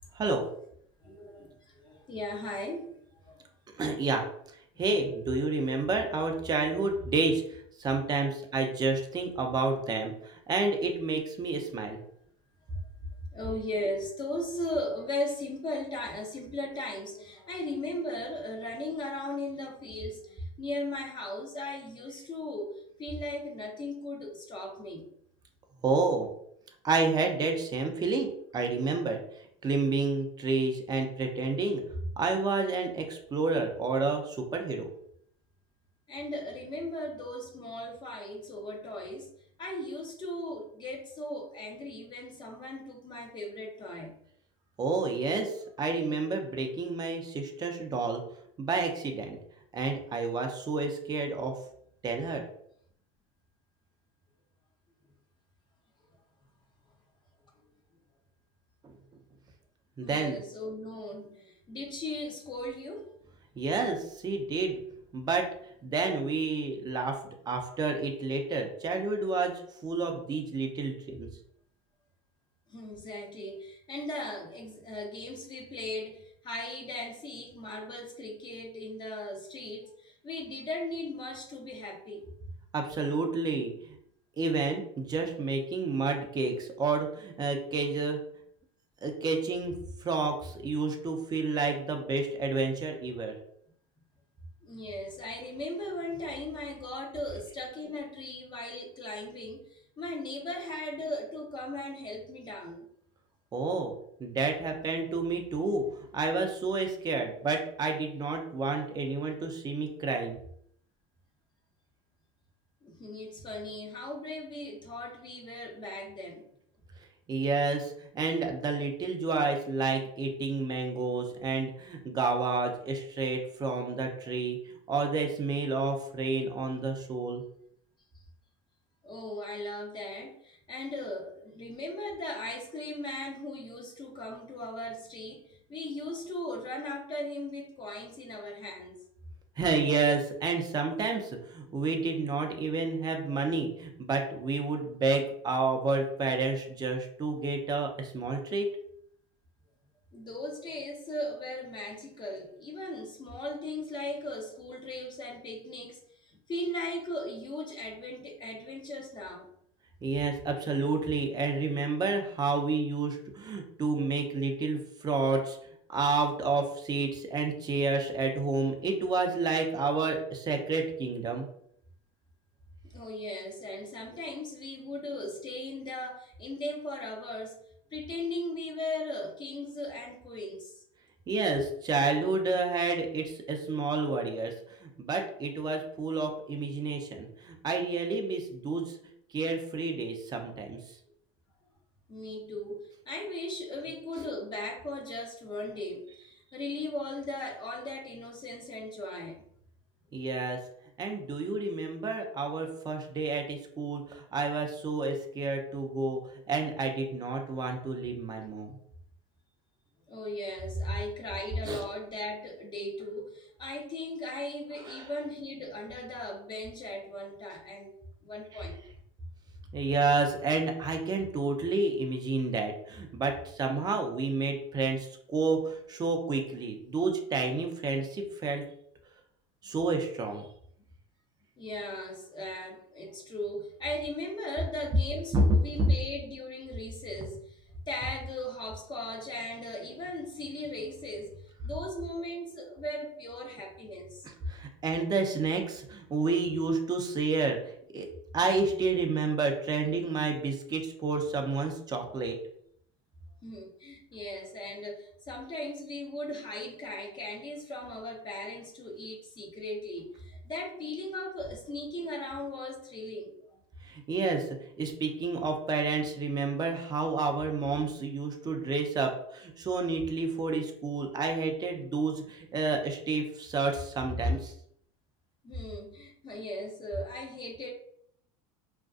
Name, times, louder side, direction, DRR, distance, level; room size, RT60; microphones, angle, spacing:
voice 1, 0.1-0.5 3.8-4.3 4.8-12.0 25.8-26.3 26.8-29.2 29.6-31.8 32.2-34.9 44.8-48.2 48.6-49.4 49.7-51.5 52.0-52.4 60.0-60.4 63.6-64.8 65.1-65.5 65.8-71.3 82.7-83.9 84.4-88.2 89.0-89.7 90.0-93.3 103.5-103.9 104.2-105.9 106.1-110.4 117.3-127.4 139.6-148.7 160.0-165.6 165.9-171.5 181.3-189.0 189.3-190.8 200.1-200.6 201.0-206.2 206.5-208.7 211.6-211.8 214.9-215.1 218.5-218.6 219.7-228.6 229.6-230.5 235.3-235.4 235.8-235.9 244.5-247.6 247.9-248.1 248.3-252.3 263.9-274.5, right 3 dB, 25° right, 4 dB, 0.5 m, -30 dB
voice 2, 1.0-3.5 8.2-8.3 13.3-25.1 36.1-39.3 39.6-44.2 60.0-63.1 72.7-82.2 94.6-102.9 112.8-116.5 129.0-138.9 150.1-159.5 172.8-177.6 177.9-180.8 192.1-199.4 210.1-217.9 218.2-218.8 231.6-241.4 241.6-244.3 253.4-263.6 275.4-277.7, left 1 dB, 25° left, 1 dB, 0.6 m, -38 dB
2.5 x 2.2 x 2.4 m, 0.67 s
supercardioid pair, 105°, 17 cm